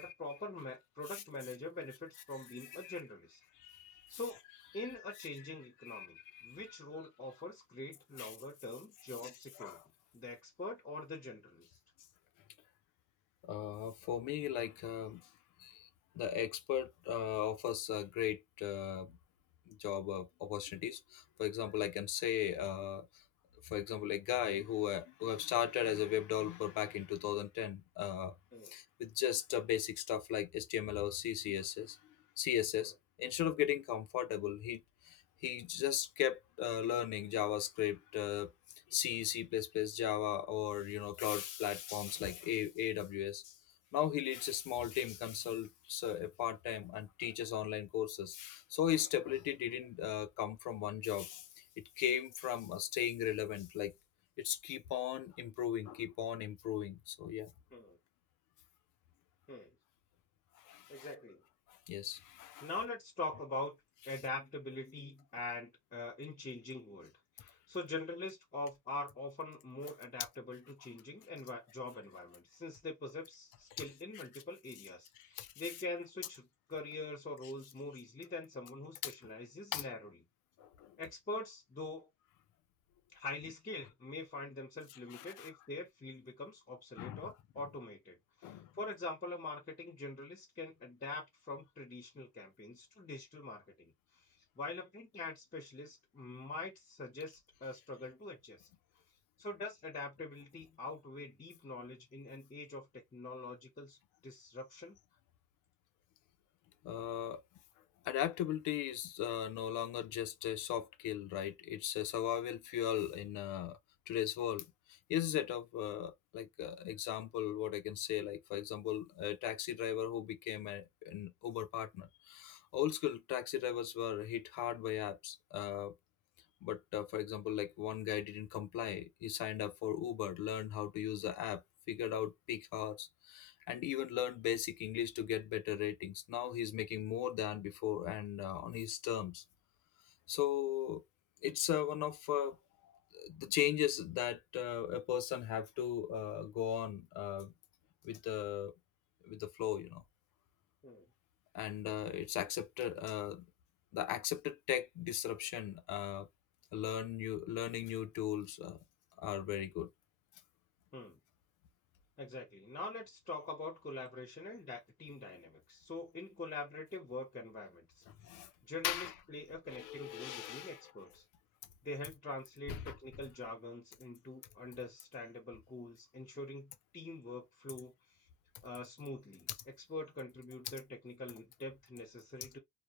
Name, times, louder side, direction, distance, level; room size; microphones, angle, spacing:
voice 1, 0.0-3.4 4.1-4.4 4.7-9.8 10.1-11.8 28.5-28.7 57.7-58.0 59.5-59.7 60.9-61.4 62.6-63.7 64.0-67.1 67.4-80.1 81.0-82.1 83.1-93.9 94.6-98.6 99.4-102.9 103.1-104.0 104.2-105.0 150.8-151.1 160.9-161.2 162.2-168.0 168.6-171.2 171.8-177.9 178.6-179.5 179.9-182.6, left 3 dB, 25° left, 1.0 m, -44 dB
voice 2, 3.6-4.2 5.8-6.1 6.3-6.6 8.2-8.3 9.6-9.8 13.4-15.3 15.6-15.9 16.2-19.2 19.7-23.2 23.6-28.3 28.6-32.0 32.4-32.9 33.2-38.5 38.9-43.5 43.9-51.6 52.0-53.9 54.4-57.5 60.6-61.1 61.7-62.7 67.4-67.5 73.7-73.8 75.2-75.5 79.0-79.1 79.7-79.8 80.6-81.0 85.1-85.5 87.0-87.3 88.4-88.7 106.8-107.4 108.0-113.8 114.1-125.9 126.6-131.6 131.9-139.4 140.3-141.0 141.4-142.6 143.1-147.5 148.0-148.7 149.2-150.0 151.5-153.5 153.9-156.3 156.7-158.8 159.2-159.9 168.1-168.5 168.8-169.1 169.7-170.8 172.7-173.0, left 11 dB, 90° left, 0.5 m, -37 dB
2.2 x 2.1 x 2.8 m
cardioid pair, 90°, 30 cm